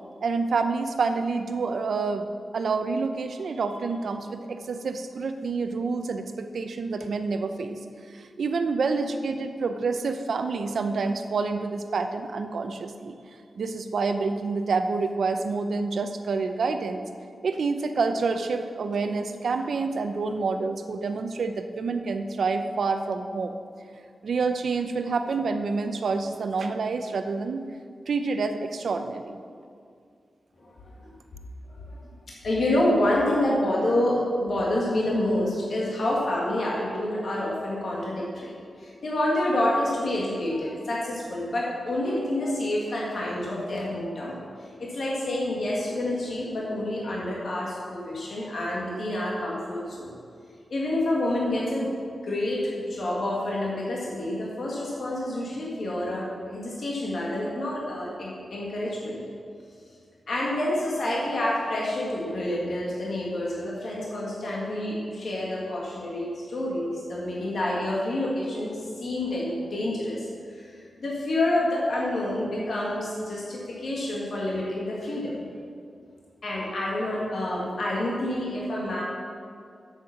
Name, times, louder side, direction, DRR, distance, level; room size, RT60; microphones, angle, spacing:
voice 1, 0.2-7.8 8.1-13.2 13.6-17.0 17.4-23.6 24.2-27.7 28.1-29.4, right 4 dB, 65° right, 7 dB, 0.7 m, -28 dB
voice 2, 30.6-31.1 31.7-32.0 32.4-50.1 50.7-51.9 52.2-59.2 60.3-75.4 76.4-79.0, left 1 dB, 55° left, -4 dB, 1.8 m, -28 dB
8.8 x 8.1 x 5.9 m, 2.3 s
wide cardioid pair, 180°, 0 cm